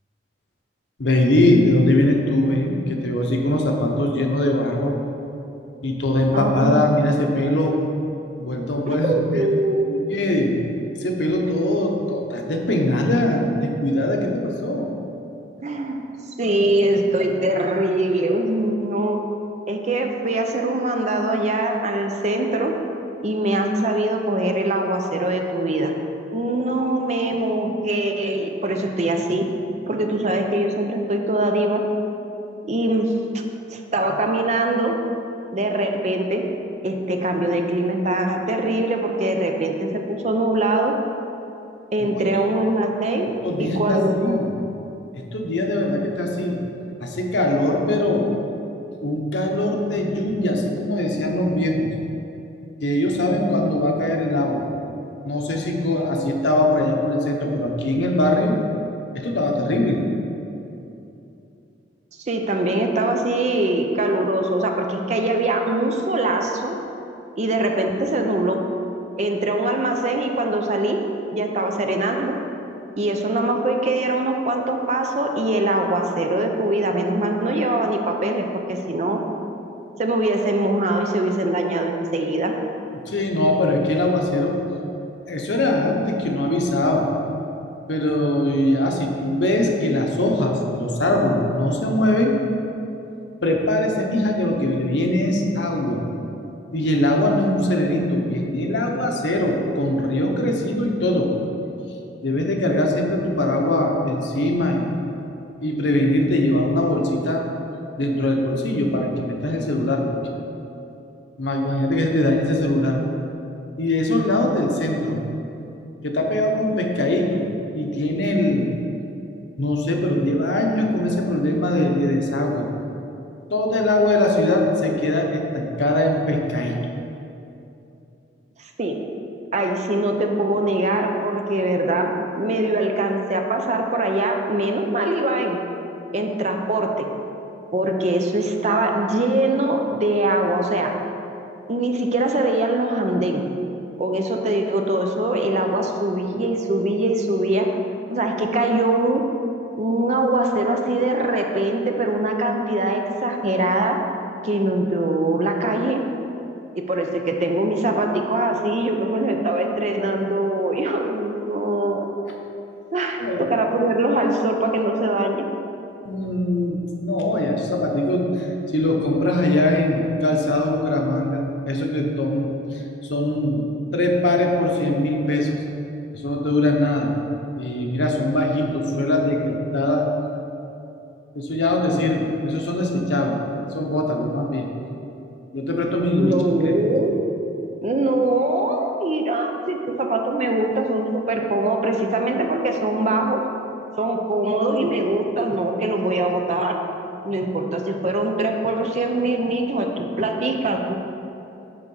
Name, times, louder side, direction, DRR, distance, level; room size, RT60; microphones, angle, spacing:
voice 1, 1.0-5.0 5.8-7.8 8.4-9.5 9.9-10.6 11.0-14.9 42.1-42.2 43.4-44.5 45.3-46.6 47.0-48.3 49.0-51.9 52.8-54.7 55.2-58.6 59.1-60.0 83.1-84.6 85.3-87.1 87.9-92.3 93.4-96.0 96.7-101.3 102.2-104.9 105.6-107.5 108.0-110.2 111.4-113.0 113.8-115.2 116.0-117.5 117.7-118.7 119.6-122.7 123.5-126.8 163.2-163.5 166.0-168.5 168.7-172.5 173.0-173.6 173.9-175.6 176.2-177.2 177.6-180.1 181.3-184.7 185.5-186.4 186.6-186.8, left 1 dB, 80° left, 2 dB, 0.9 m, -21 dB
voice 2, 6.3-6.8 8.9-9.9 15.6-16.0 16.4-19.2 19.7-22.7 23.2-25.9 26.3-29.5 29.9-31.8 32.7-33.1 33.7-35.0 35.5-36.4 36.8-40.9 41.9-43.3 43.6-44.4 62.2-66.8 67.4-68.6 69.2-71.0 71.3-72.4 73.0-79.2 80.0-82.5 128.8-128.9 129.5-135.6 136.1-137.1 137.7-140.9 141.7-143.5 144.0-147.7 148.1-149.2 149.8-154.0 154.4-156.0 156.9-162.1 162.9-165.5 186.2-187.2 187.8-193.4 194.0-196.8 197.2-200.9, right 1 dB, 40° right, 4 dB, 0.5 m, -22 dB
7.1 x 4.6 x 5.4 m, 2.8 s
head